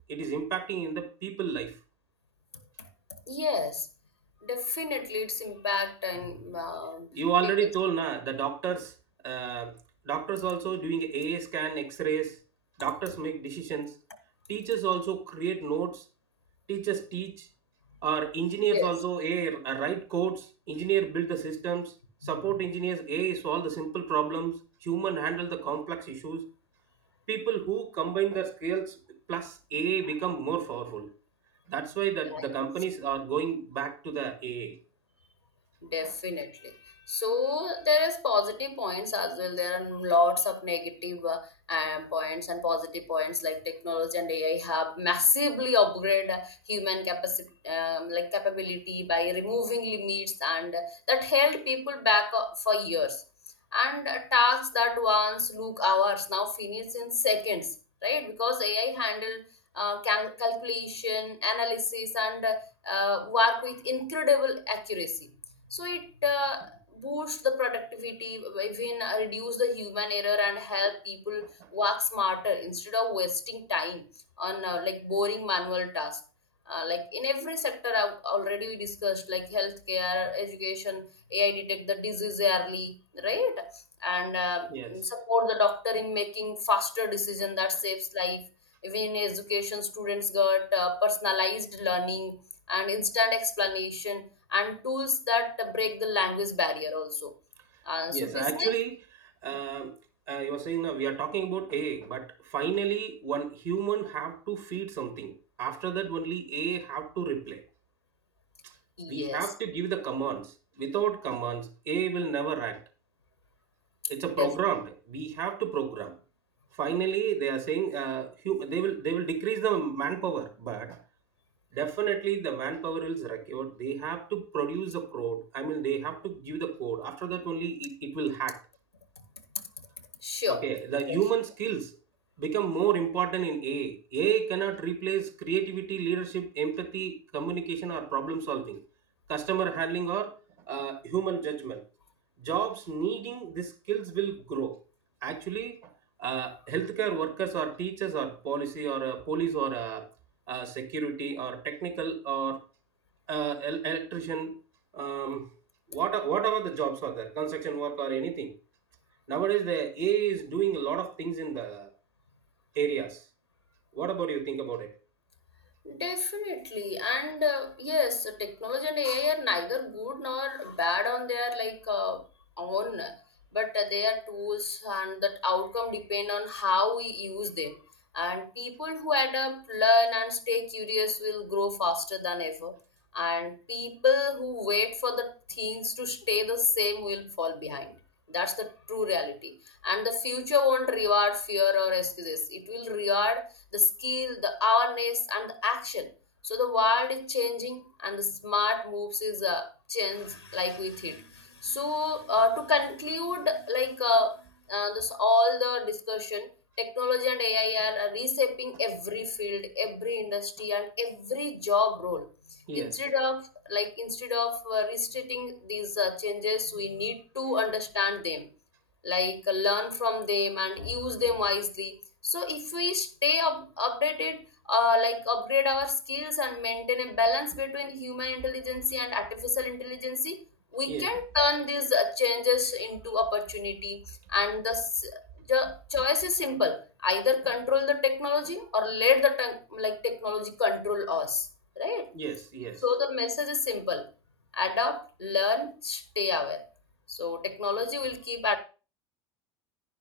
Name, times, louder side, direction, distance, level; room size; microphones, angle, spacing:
voice 1, 0.1-1.7 7.1-8.9 9.2-9.7 10.1-12.4 12.8-13.9 14.5-16.0 16.7-17.5 18.0-21.9 22.2-26.4 27.3-29.0 29.3-31.1 31.7-34.8 36.0-36.1 84.7-84.9 98.1-99.9 100.3-107.6 108.6-108.7 109.1-112.8 114.1-116.2 116.7-121.0 121.7-128.6 130.5-131.9 132.4-138.8 139.3-140.3 140.7-141.8 142.4-144.8 145.2-145.8 146.2-150.1 150.5-152.6 153.3-154.5 154.9-155.5 155.9-158.5 159.3-161.9 162.8-163.2 163.9-164.9 212.7-213.0 230.9-231.1 242.1-242.8, right 8 dB, 55° right, 1.7 m, -31 dB
voice 2, 3.3-3.9 4.4-7.1 7.4-7.7 18.7-18.9 32.3-32.5 35.8-53.2 53.7-57.7 58.0-59.4 59.7-65.3 65.7-74.0 74.4-76.2 76.7-83.7 84.0-88.4 88.8-92.4 92.7-97.3 97.9-98.7 109.0-109.5 114.2-114.5 130.2-130.6 131.1-131.2 165.8-172.2 172.6-173.2 173.5-177.8 178.1-182.7 183.1-187.9 188.3-189.5 189.8-193.5 193.7-196.1 196.4-206.5 206.8-212.3 212.7-218.5 219.0-222.0 222.2-230.4 230.7-235.2 235.5-241.5 241.8-242.1 242.8-244.1 244.5-246.7 247.1-248.6, left 4 dB, 85° left, 0.9 m, -28 dB
10.5 x 9.9 x 2.7 m
figure-of-eight pair, 70°, 13 cm